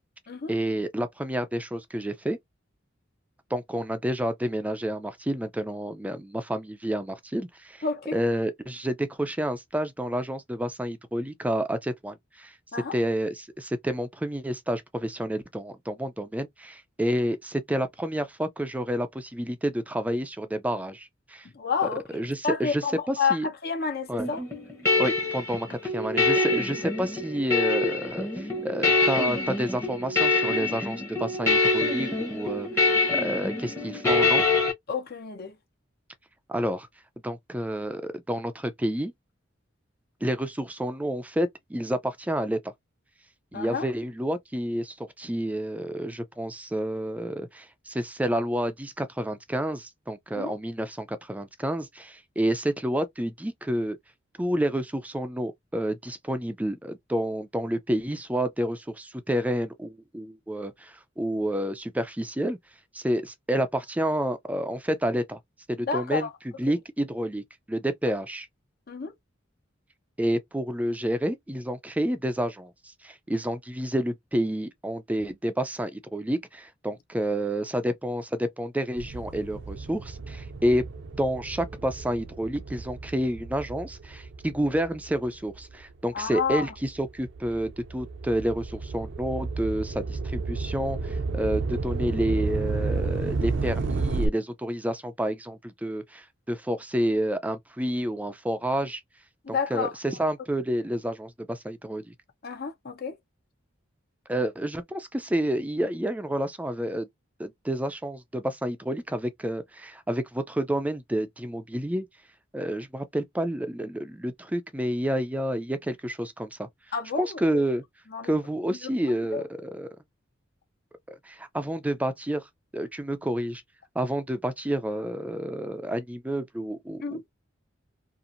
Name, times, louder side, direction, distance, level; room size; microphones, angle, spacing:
voice 1, 0.5-2.4 3.5-7.8 8.1-12.5 12.9-21.5 21.8-23.5 24.1-24.3 25.0-34.4 36.5-36.9 37.2-39.1 40.2-42.6 43.5-54.0 54.4-62.6 62.9-65.4 65.7-67.4 67.7-68.5 70.2-72.7 73.0-80.9 81.2-99.0 99.5-102.1 104.3-107.1 107.4-112.1 112.5-116.7 117.2-117.8 118.2-119.9 121.1-122.4 122.7-123.6 124.0-127.3, right 1 dB, 10° right, 0.4 m, -29 dB
voice 2, 7.8-8.2 12.7-12.9 21.5-23.4 23.6-24.4 34.9-35.5 43.5-43.9 50.4-50.5 65.9-66.3 66.7-66.8 68.9-69.1 86.1-86.7 99.4-99.9 102.4-103.2 116.9-117.6 118.1-118.3 118.7-118.8 119.3-119.4 127.0-127.2, left 5 dB, 55° left, 0.7 m, -30 dB
sound 1, 24.2-34.7, left 3 dB, 15° left, 0.9 m, -25 dB
sound 2, 79.0-85.7 86.3-94.3, right 3 dB, 65° right, 0.6 m, -32 dB
2.7 x 2.5 x 2.5 m
head